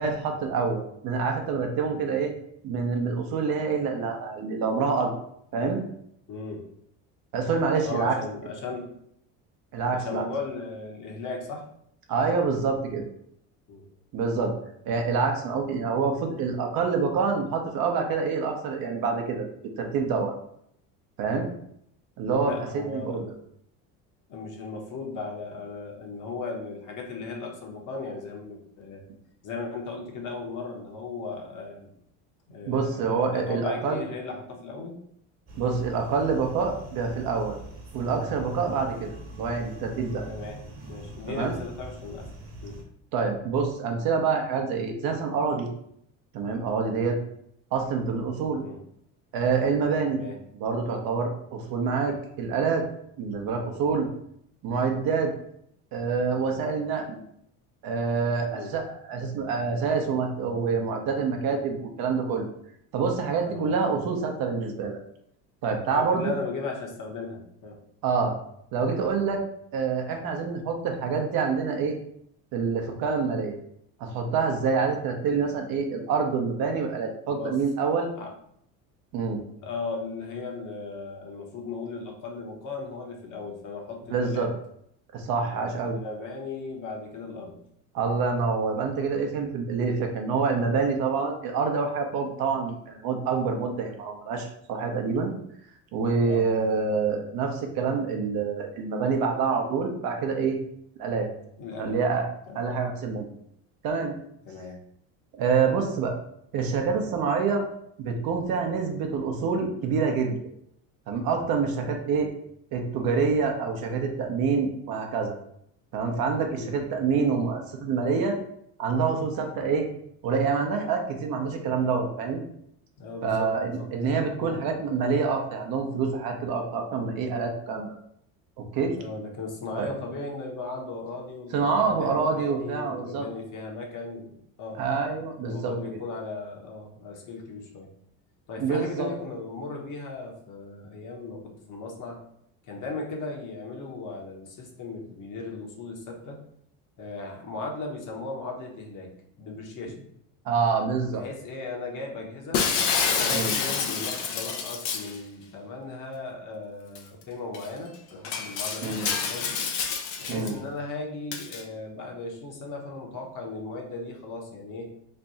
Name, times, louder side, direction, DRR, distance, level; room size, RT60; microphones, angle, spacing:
voice 1, 0.0-2.3 2.6-5.2 5.5-5.8 7.3-8.2 9.7-10.2 12.1-13.0 14.1-14.5 14.9-19.5 19.8-20.3 21.2-21.5 22.2-23.2 32.7-34.0 35.6-37.6 37.9-40.2 41.3-41.6 43.1-45.7 46.3-47.2 47.7-48.6 49.3-50.2 50.6-52.9 53.2-54.1 54.6-55.3 55.9-57.2 57.8-62.5 62.9-65.0 65.6-66.3 68.0-68.3 68.7-69.4 69.7-72.0 72.5-73.5 74.0-78.1 79.1-79.4 84.1-84.5 85.1-86.0 87.9-95.3 95.9-100.6 101.0-101.3 101.8-102.3 102.5-103.3 103.8-104.1 105.3-106.1 106.5-107.6 108.0-110.3 111.1-112.3 112.7-115.3 115.9-118.4 118.8-119.9 120.2-122.4 123.2-127.9 128.6-129.0 129.8-129.9 131.5-133.2 134.8-135.7 138.6-139.1 150.4-151.2 153.3-153.5 158.8-159.1 160.3-160.6, right 5 dB, 55° right, 3 dB, 0.9 m, -26 dB
voice 2, 6.3-6.6 7.8-8.9 9.9-11.7 13.7-13.9 22.4-23.2 24.3-29.0 29.4-31.9 32.5-35.0 40.3-40.6 40.9-42.3 42.6-42.8 48.6-48.8 50.1-50.4 58.5-58.7 63.4-64.0 65.9-67.8 77.3-77.6 78.2-78.3 79.6-84.5 85.4-87.6 96.2-96.5 101.6-102.0 102.5-102.7 104.4-104.8 116.6-116.8 123.0-123.9 124.4-124.6 129.0-134.8 135.4-137.9 138.5-142.2 142.6-146.4 147.0-149.1 149.4-150.1 151.1-152.7 153.1-159.7 160.2-164.9, left 3 dB, 45° left, 0 dB, 1.1 m, -37 dB
sound 1, 35.5-42.8, right 1 dB, 35° right, 1.2 m, -42 dB
Shatter, 152.5-155.2 157.0-157.1 157.5-157.7 158.2-160.5 161.3-161.6, left 6 dB, 70° left, 0.7 m, -28 dB
3.3 x 2.3 x 4.0 m, 0.70 s
supercardioid pair, 90°, 42 cm